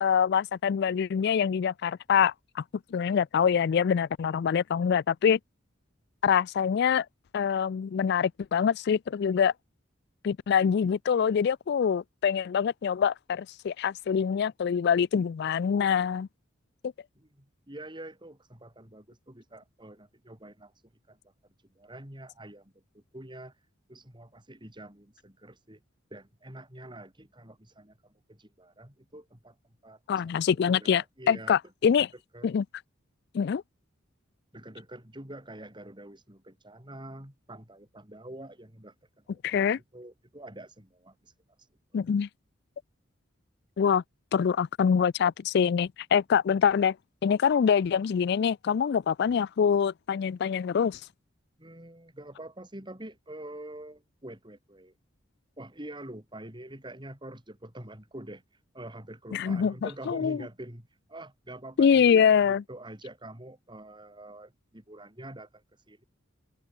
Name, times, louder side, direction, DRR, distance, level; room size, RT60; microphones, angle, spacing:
voice 1, 0.0-2.6 2.9-5.4 6.2-7.1 7.3-9.5 10.2-16.3 30.1-32.1 32.4-32.6 33.3-33.6 39.4-39.8 41.9-42.3 43.8-44.0 44.3-47.0 47.2-51.0 59.3-59.7 60.1-60.4 61.8-62.6, left 7 dB, 55° left, 0.3 m, -25 dB
voice 2, 17.2-23.6 23.9-25.8 26.1-30.0 30.3-30.4 30.7-31.6 32.3-32.5 34.5-39.5 39.9-41.3 41.9-42.1 51.6-55.0 55.6-58.4 58.7-66.0, right 1 dB, 25° right, 5.1 m, -46 dB
open air
head